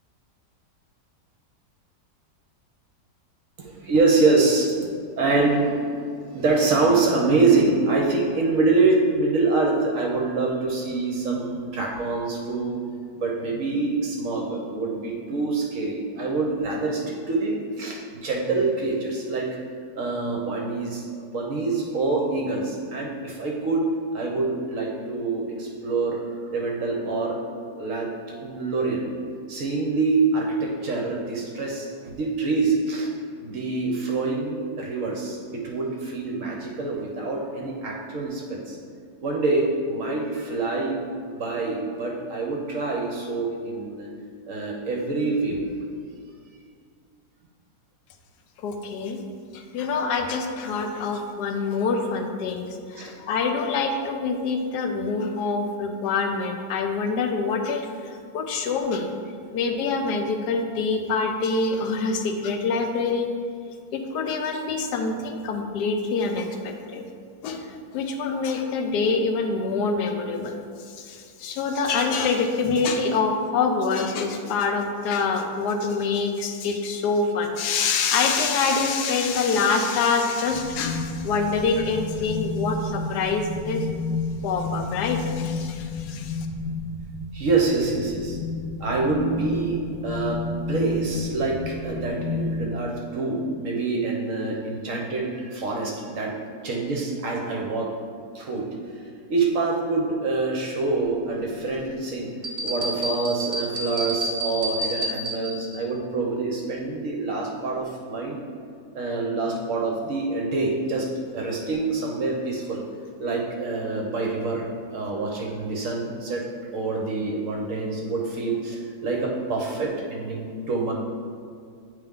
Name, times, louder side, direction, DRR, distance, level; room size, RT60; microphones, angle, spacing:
voice 1, 3.6-4.8 5.2-12.8 13.2-19.5 20.0-26.2 26.5-27.4 27.8-29.1 29.5-33.1 33.4-38.8 39.2-41.1 41.4-44.1 44.5-45.6 53.0-53.1 59.5-59.6 87.3-88.4 88.8-90.4 90.7-96.3 96.6-97.9 98.3-98.7 99.3-102.3 102.6-108.4 108.9-112.8 113.2-114.6 114.9-116.4 116.7-120.9, right 3 dB, 60° right, -1 dB, 1.0 m, -25 dB
voice 2, 48.6-49.2 49.5-59.1 59.5-63.3 63.9-67.0 67.4-67.7 67.9-70.6 70.9-83.9 84.4-86.5, left 4 dB, 75° left, 4 dB, 1.2 m, -25 dB
sound 1, 80.5-92.7, left 3 dB, 55° left, 0.8 m, -31 dB
sound 2, 102.4-105.8, right 1 dB, 35° right, 0.8 m, -29 dB
8.8 x 3.4 x 3.6 m, 2.2 s
omnidirectional pair, 1.8 m